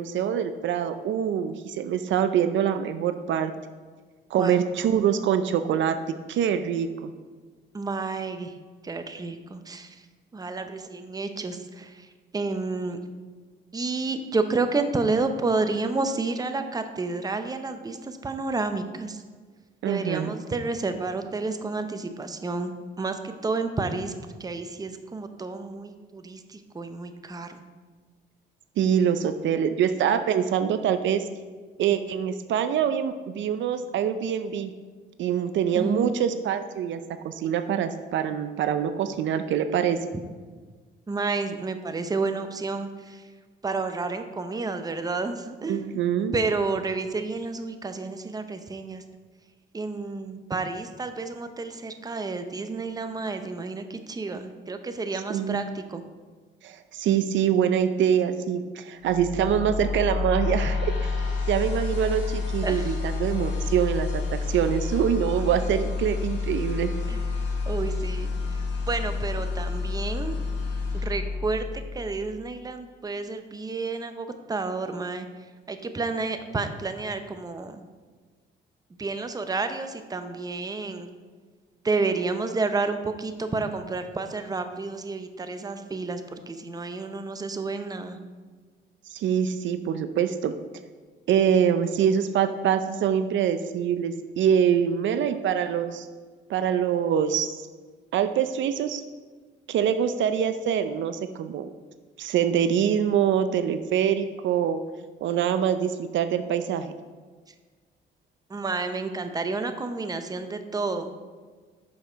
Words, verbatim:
Museo del Prado. Uy, se me estaba olvidando la mejor parte. ¿Cuál? Comer churros con chocolate. Qué rico. Mae, qué rico. Ojalá recién hechos. Em, y yo creo que en Toledo podríamos ir a la catedral y a las vistas panorámicas. Deberíamos de reservar hoteles con anticipación, más que todo en París, porque ahí sí es como todo muy turístico y muy caro. Sí, los hoteles. Yo estaba pensando tal vez eh, en España vi, vi unos Airbnb y tenían mucho espacio y hasta cocina para, para, para uno cocinar. ¿Qué le parece? Mae, me parece buena opción para ahorrar en comidas, ¿verdad? Ujú. Pero revise bien las ubicaciones y las reseñas. En París, tal vez un hotel cerca de Disneyland, mae, ¿se imagina qué chiva? Creo que sería más Sí, práctico. sí, sí, buena idea, sí. Así estamos más cerca de la magia. Ya me imagino a los chiquillos gritando de emoción en las atracciones. Uy, no, va a ser incre- increíble. Uy, sí. Bueno, pero también recuerde que Disneyland puede ser bien agotador, mae. Hay que plane- pa- planear como bien los horarios y también deberíamos de ahorrar un poquito para comprar pases rápidos y evitar esas filas, porque si no hay uno no se sube en nada. Sí, sí, por supuesto. Eh, sí, esos pa- pases son impredecibles. Y eh, Mela, y para los, para los Alpes suizos, ¿qué le gustaría hacer? No sé, como senderismo, teleférico o nada más disfrutar del paisaje. Mae, me encantaría una combinación de todo.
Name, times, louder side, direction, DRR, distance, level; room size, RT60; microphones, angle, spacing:
voice 1, 0.0-3.5 4.3-6.0 6.3-7.1 19.8-20.3 28.8-31.3 31.8-34.7 35.2-37.0 37.2-40.0 45.7-46.3 55.3-55.6 56.6-61.1 61.5-64.2 64.5-66.9 89.1-90.5 91.3-96.1 96.5-97.5 98.1-99.0 99.7-101.7 102.2-104.8 105.2-106.9, right 8 dB, 70° right, 10 dB, 0.5 m, -24 dB
voice 2, 7.7-8.5 8.8-9.9 10.3-11.9 12.3-13.0 13.7-19.2 19.9-27.6 35.8-36.2 41.1-43.2 43.6-45.8 46.3-49.0 49.7-56.0 62.6-62.9 67.1-67.2 67.7-68.3 68.9-70.4 70.9-71.6 71.9-75.3 75.7-77.8 79.0-81.1 81.8-88.2 108.5-111.1, right 3 dB, 20° right, 8 dB, 0.6 m, -30 dB
sound 1, 59.0-72.1, left 4 dB, 65° left, 1.7 m, -29 dB
6.3 x 5.7 x 5.0 m, 1.5 s
cardioid pair, 90°, 20 cm